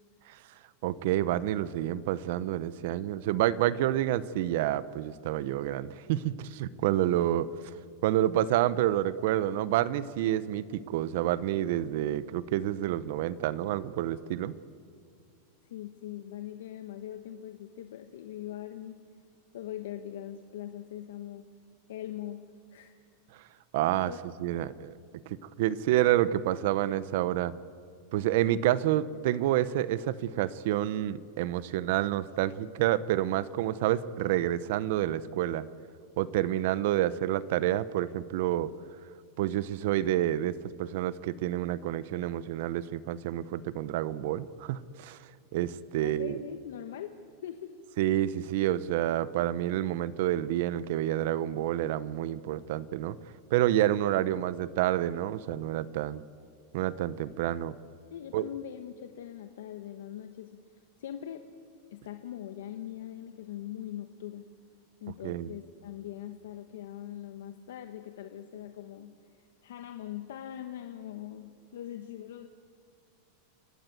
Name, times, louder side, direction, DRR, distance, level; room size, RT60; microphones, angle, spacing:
voice 1, 0.8-7.5 8.0-14.5 23.7-24.1 24.4-24.9 25.3-27.5 28.1-35.7 36.2-38.7 39.4-45.2 45.5-46.4 48.0-53.2 53.5-56.2 56.7-57.7 58.3-58.5 65.2-65.5, right 13 dB, 55° right, 17 dB, 0.7 m, -28 dB
voice 2, 15.6-19.1 19.5-21.5 21.9-23.0 24.1-24.2 24.5-24.6 46.0-47.2 47.4-47.8 58.1-60.6 61.0-61.5 61.9-64.5 65.0-72.5, left 11 dB, 85° left, 7 dB, 1.2 m, -42 dB
29.5 x 16.0 x 9.3 m, 2.3 s
supercardioid pair, 170°, 0 cm